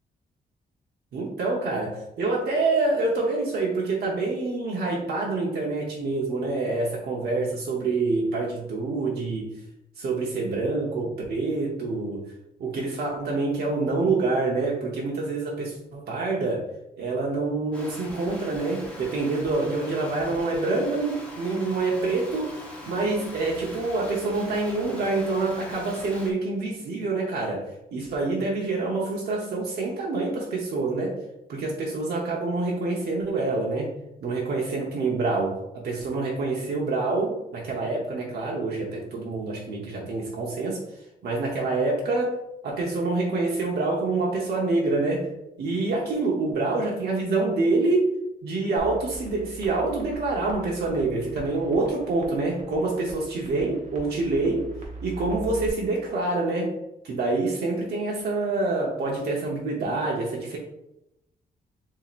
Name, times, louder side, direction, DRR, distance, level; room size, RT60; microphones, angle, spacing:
voice 1, 1.1-9.5 10.0-12.2 12.6-16.7 17.0-31.2 31.5-33.9 34.2-40.8 41.2-42.4 42.6-45.3 45.6-48.1 48.4-54.7 55.0-56.8 57.0-60.6, right 3 dB, 70° right, -2 dB, 0.9 m, -26 dB
sound 1, 17.7-26.3, left 1 dB, 10° left, 1.0 m, -42 dB
sound 2, 48.8-55.7, right 2 dB, 45° right, 0.9 m, -42 dB
7.2 x 2.8 x 2.4 m, 0.86 s
wide cardioid pair, 175°, 17 cm